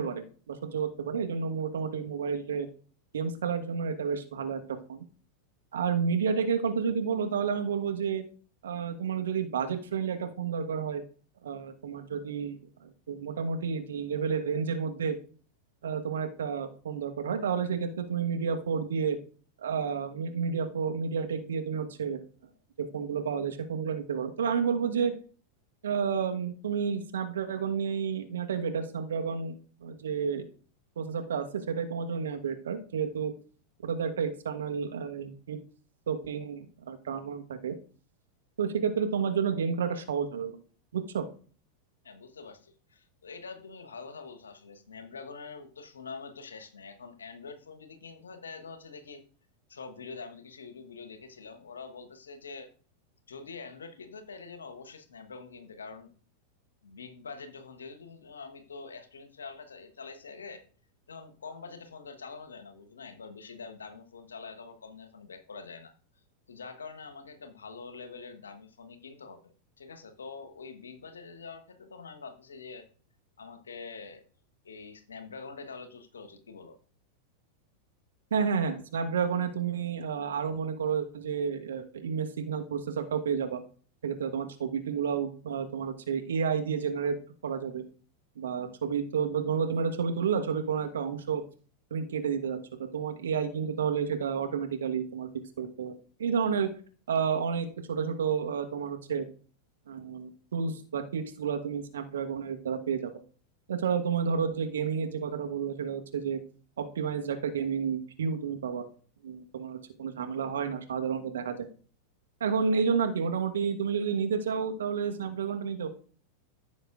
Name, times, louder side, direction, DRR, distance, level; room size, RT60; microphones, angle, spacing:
voice 1, 0.0-2.7 3.1-4.6 4.9-5.0 5.7-8.2 8.6-11.0 11.4-15.2 15.8-19.2 19.6-22.2 22.8-25.1 25.8-30.4 31.0-33.3 33.8-35.6 36.1-37.7 38.6-40.6 40.9-41.2 78.3-83.6 84.0-87.2 87.4-87.8 88.4-91.4 91.9-95.3 95.6-95.9 96.2-96.7 97.1-99.2 99.9-103.1 103.7-106.4 106.8-108.8 109.2-111.7 112.4-115.9, right 6 dB, 65° right, 6 dB, 1.3 m, -30 dB
voice 2, 42.0-49.3 49.7-52.7 53.3-56.1 56.8-60.6 61.1-65.9 66.5-69.5 69.8-72.9 73.4-74.2 74.6-76.8, left 4 dB, 70° left, 8 dB, 1.2 m, -45 dB
14.5 x 7.1 x 2.5 m, 0.42 s
figure-of-eight pair, 90°, 0 cm